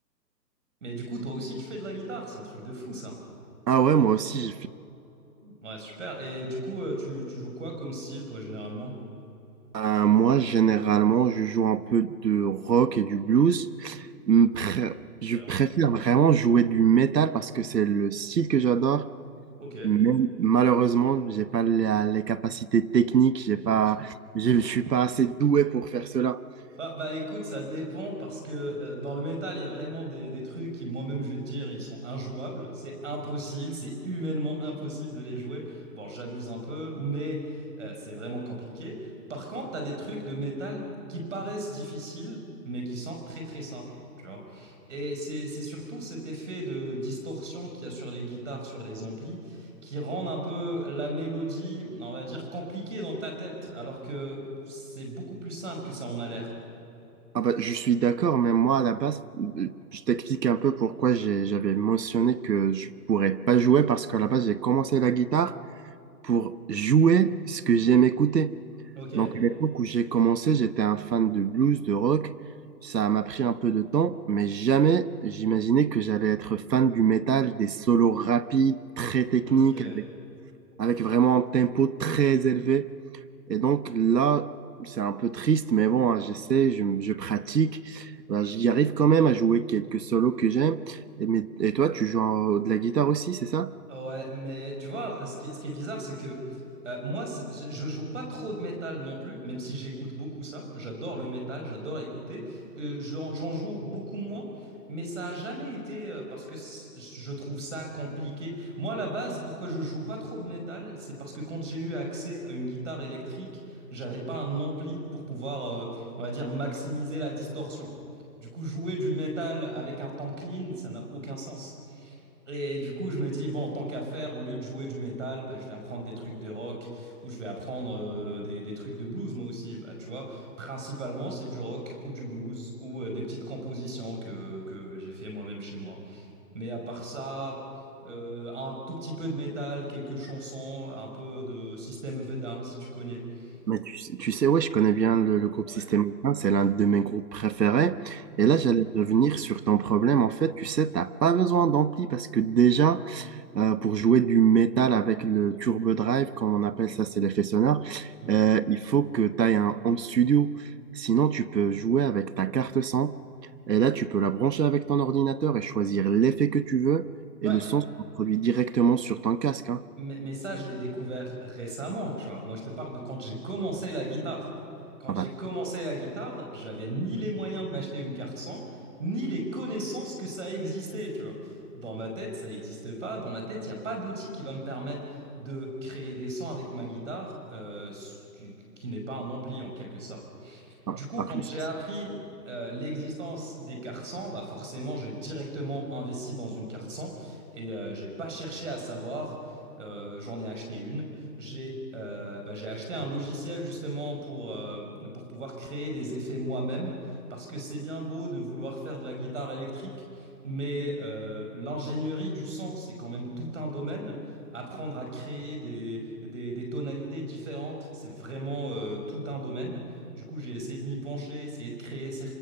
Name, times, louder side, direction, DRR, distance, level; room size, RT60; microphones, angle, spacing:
voice 1, 0.8-3.2 5.4-8.9 15.3-15.5 19.6-19.9 22.5-22.6 23.8-24.0 26.8-56.5 69.0-69.3 79.5-80.0 93.9-104.5 104.9-117.9 118.4-122.2 122.5-136.3 136.5-137.6 138.0-143.5 145.7-145.9 148.4-148.6 158.2-158.4 167.4-167.7 170.0-174.5 175.0-192.1 192.5-199.5 199.8-201.0 201.4-214.1 214.5-219.8 220.1-222.4, right 1 dB, 45° right, 2 dB, 5.6 m, -35 dB
voice 2, 3.7-4.6 9.7-19.1 19.8-26.4 57.3-65.6 66.2-68.5 69.1-72.3 72.8-80.0 80.8-82.9 83.5-84.5 84.8-93.7 143.7-160.5 161.0-163.2 163.7-167.1 167.4-167.8 168.2-169.8 175.1-175.3 190.9-191.3, right 7 dB, 75° right, 15 dB, 1.1 m, -24 dB
26.0 x 23.0 x 7.0 m, 2.9 s
hypercardioid pair, 175°, 50 cm